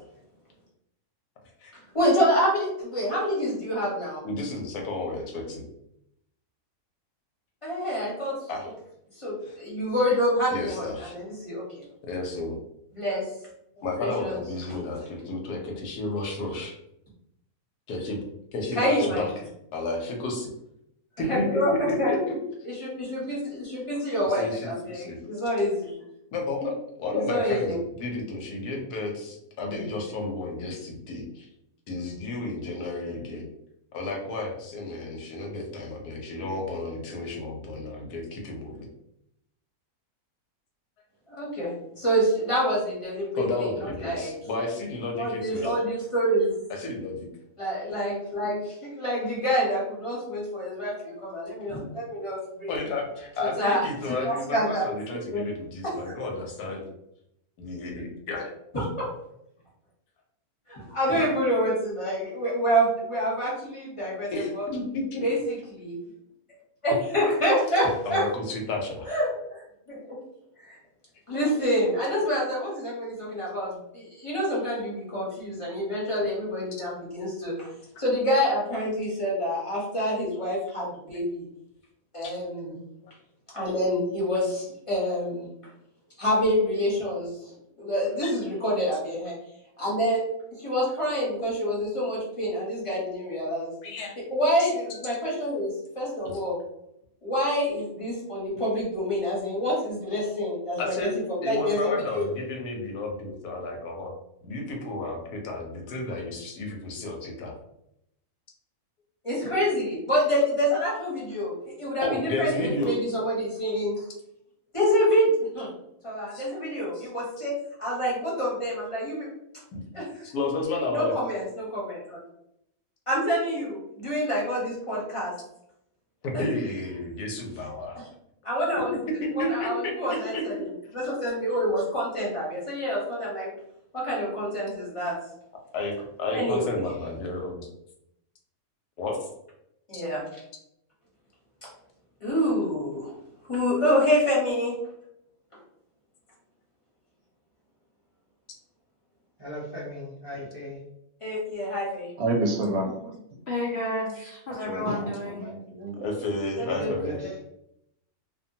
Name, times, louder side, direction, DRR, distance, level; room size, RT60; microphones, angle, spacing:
voice 1, 1.9-4.2 7.6-8.5 9.2-11.8 12.9-13.3 14.0-14.4 18.7-19.2 21.3-21.7 22.0-22.2 22.6-25.9 27.1-27.8 41.3-44.3 45.2-46.6 47.6-52.7 53.6-54.8 55.1-55.4 55.8-56.0 58.7-59.1 60.7-64.7 65.2-66.0 66.8-68.2 69.0-70.2 70.6-70.8 71.3-77.7 78.0-81.4 82.1-82.8 83.5-85.5 86.2-87.4 87.8-89.3 89.8-90.2 90.6-93.7 94.3-96.6 97.2-102.2 109.2-114.0 114.7-115.7 116.0-117.5 117.8-119.3 119.9-120.1 120.9-122.2 123.1-125.3 128.4-128.9 129.3-130.6 130.9-133.5 133.9-135.2 136.3-136.8 139.9-140.2 142.2-143.1 143.5-144.7 151.2-152.1 156.6-156.9, equal, 25° left, -6 dB, 0.8 m, -27 dB
voice 2, 4.2-5.7 8.5-8.7 9.5-9.6 10.5-11.2 12.0-12.6 13.8-16.8 17.9-18.2 18.5-19.3 19.7-20.5 21.2-22.4 24.4-25.2 26.3-31.5 31.9-33.5 33.9-38.9 43.3-45.7 46.7-47.3 52.7-56.9 57.6-58.5 64.3-65.2 68.0-69.1 71.3-71.8 82.2-82.4 88.2-88.3 93.8-94.1 94.6-94.7 96.2-96.4 100.8-101.2 101.4-104.1 104.4-107.6 112.0-112.9 116.3-116.5 119.7-119.8 120.2-121.1 126.2-128.0 129.4-129.7 130.3-130.6 135.7-137.7 139.0-139.3 156.0-157.2, left 2 dB, 85° left, 1 dB, 1.2 m, -32 dB
voice 3, 149.4-150.8 156.6-157.4, equal, 35° right, -8 dB, 0.6 m, -37 dB
voice 4, 152.2-153.2 154.6-156.0, right 2 dB, 75° right, 2 dB, 1.0 m, -29 dB
voice 5, 153.5-155.5, left 1 dB, 60° left, -4 dB, 0.7 m, -31 dB
2.8 x 2.2 x 2.6 m, 0.79 s
omnidirectional pair, 1.6 m